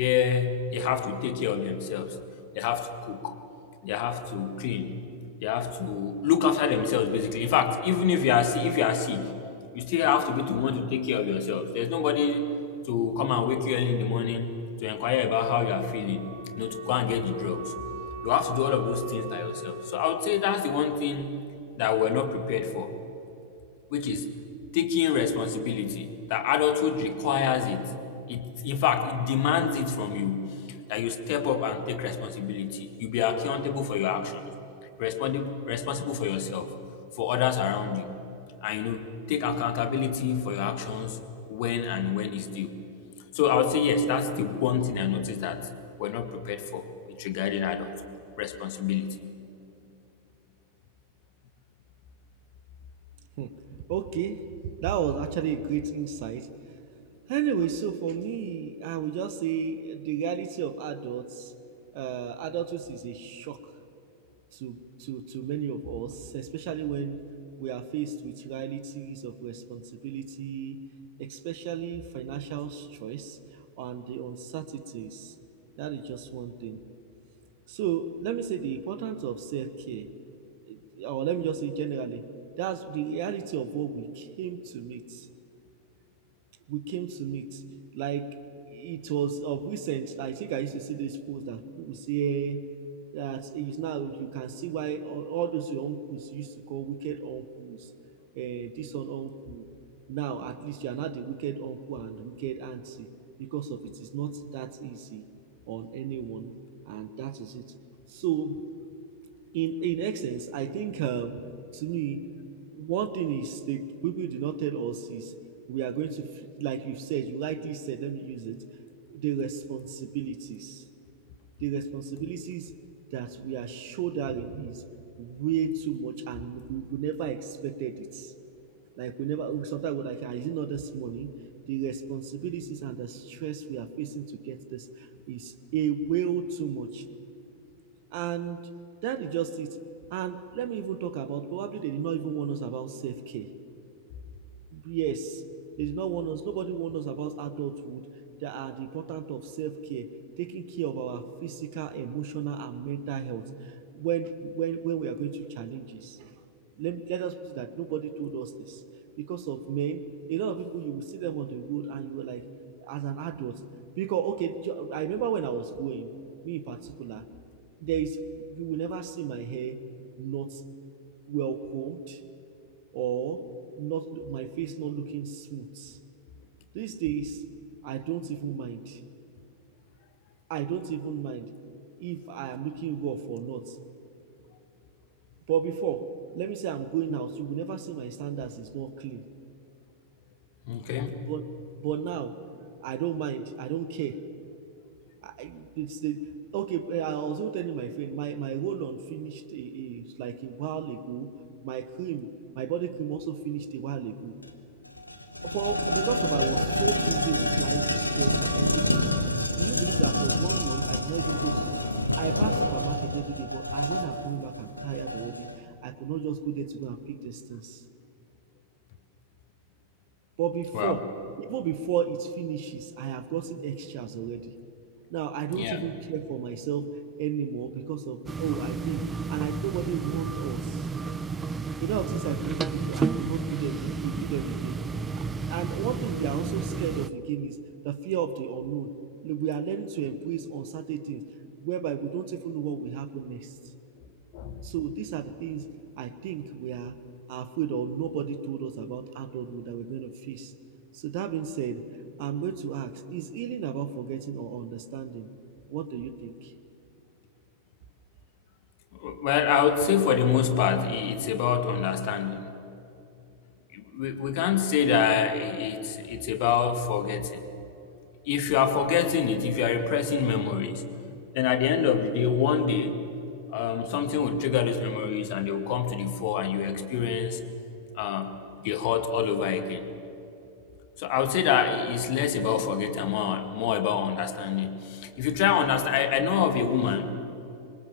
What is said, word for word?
where they have to take care of themselves. They have to cook. They have to clean. They have to look after themselves, basically. In fact, even if you are sick, if you are sick, you still have to be to want to take care of yourself. There's nobody to come and wake you early in the morning to inquire about how you are feeling, you know, to go and get the drugs. You have to do all of those things by yourself. So I would say that's the one thing that we're not prepared for, which is taking responsibility. That adulthood requires it. It, in fact, it demands it from you, that you step up and take responsibility. You be accountable for your actions, responsible responsible for yourself, for others around you, and you know, take accountability for your actions when and when it's due. So I would say yes, that's the one thing I noticed that we're not prepared for with regarding adult responsibility. Hmm. Okay, that was actually a great insight. Anyway, so for me, I would just say the reality of adults, uh, adulthood is a shock to, to, to many of us, especially when we are faced with realities of responsibility, especially financial stress and the uncertainties. That is just one thing. So let me say the importance of self-care, or let me just say generally, that's the reality of what we came to meet. We came to meet. Like, it was of recent, I think I used to see this post that people say that it's now, you can see why all, all those your uncles used to call wicked uncles, uh, this one uncle. Now, at least you are not the wicked uncle and wicked auntie, because of it is not that easy on anyone, and that is it. So, in in essence, I think um, to me, one thing is the people do not tell us is we are going to, like you said, you rightly said, let me use it, the responsibilities. The responsibilities that we are shouldering is way too much, and we, we never expected it. Like we never, sometimes we're like, ah, is it not this morning? The responsibilities and the stress we are facing to get this is a way too much. And that is just it. And let me even talk about, probably they did not even warn us about self-care. Yes, they did not warn us, nobody warned us about adulthood, that are the importance of self-care, taking care of our physical, emotional, and mental health when when, when we are going through challenges. Let, let us put that nobody told us this. Because of men, a lot of people, you will see them on the road and you were like, as an adult, because, okay, I remember when I was growing, me in particular, there is, you will never see my hair not well combed or not, my face not looking smooth. These days, I don't even mind. I don't even mind if I am looking rough or not. But before, let me say I'm going out, you will never see my standards is not clean. Okay. But but now, I don't mind. I don't care. I, it's the, okay, I was also telling my friend, my, my roll-on finished a, a, like a while ago. My cream, my body cream also finished a while ago. For, because of I was so busy with life, stress, and everything. Do you believe that for one month I did not even go to, I pass supermarket every day, but I, when I'm coming back, I'm tired already. I could not just go there to go and pick these things. But before, wow. even before it finishes, I have gotten extras already. Now I don't yeah. even care for myself anymore because of oh I did, and I nobody wants us. You know, since I did before, I could not do them, do them again. And one thing we are also scared of again is the fear of the unknown. We are learning to embrace uncertain things, whereby we don't even know what will happen next. So these are the things I think we are afraid of. Nobody told us about adulthood that we're going to face. So that being said, I'm going to ask, is healing about forgetting or understanding? What do you think? Well, I would say for the most part, it's about understanding. We, we can't say that it's, it's about forgetting. If you are forgetting it, if you are repressing memories, then at the end of the day, one day, um, something will trigger those memories and they will come to the fore and you experience uh, the hurt all over again. So I would say that it's less about forgetting and more, more about understanding. If you try to understand, I, I know of a woman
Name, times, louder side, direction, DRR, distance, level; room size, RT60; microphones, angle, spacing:
voice 1, 0.0-2.2 2.5-3.3 3.8-5.0 5.4-9.4 9.7-12.5 12.9-14.5 14.8-17.7 18.2-21.3 21.8-22.9 23.9-24.3 24.7-27.9 28.3-30.5 30.9-34.4 35.0-36.7 37.2-38.1 38.6-41.2 41.5-42.7 43.3-45.7 46.0-47.9 48.4-49.2 190.7-191.2 220.7-221.0 225.5-225.9 244.3-244.6 258.9-262.5 263.7-267.4 268.3-270.8 271.3-273.0 273.5-277.4 278.0-279.8 281.0-287.1, left 8 dB, 50° left, 9 dB, 1.8 m, -26 dB
Wind instrument woodwind instrument, 16.0-20.4, right 1 dB, 65° right, 3.7 m, -39 dB
voice 2, 53.9-56.5 57.3-61.5 61.9-63.6 64.5-67.2 67.6-70.8 71.2-73.4 73.8-75.3 75.8-76.8 77.7-80.1 80.7-82.3 82.6-85.3 86.7-87.6 87.9-88.3 88.7-92.6 93.1-97.9 98.3-99.7 100.1-103.1 103.4-105.2 105.7-106.5 106.9-107.6 108.1-108.6 109.5-111.4 111.7-112.2 112.7-115.3 115.7-118.6 119.1-120.8 121.6-122.7 123.1-124.8 125.2-128.3 129.0-131.3 131.7-137.0 138.1-138.7 139.0-139.8 140.1-143.5 144.7-145.4 145.8-148.1 148.4-150.1 150.4-156.4 156.8-158.8 159.2-162.5 162.8-163.6 164.0-166.1 166.4-167.2 167.8-169.8 170.2-170.6 171.3-172.2 172.9-173.4 173.8-176.0 176.7-177.4 177.8-179.0 180.5-181.5 182.0-183.8 185.5-186.1 186.3-189.3 191.3-191.4 191.8-194.2 195.2-196.3 196.5-201.3 201.6-204.4 205.4-209.1 209.6-211.8 212.2-217.8 220.4-221.1 221.4-224.5 225.1-226.9 227.2-230.9 231.8-234.8 235.2-237.6 237.8-238.9 239.2-241.2 241.6-243.5 244.6-245.7 246.0-247.0 247.3-250.5 250.9-251.8 252.2-255.3 255.7-256.5, right 8 dB, 50° right, 13 dB, 1.3 m, -33 dB
sound 1, 204.4-204.5 204.9-215.6, left 1 dB, 85° left, 1.3 m, -27 dB
sound 2, 228.3-237.1, right 4 dB, 15° right, 0.6 m, -32 dB
25.5 x 22.0 x 7.3 m, 2.8 s
figure-of-eight pair, 90°, 0 cm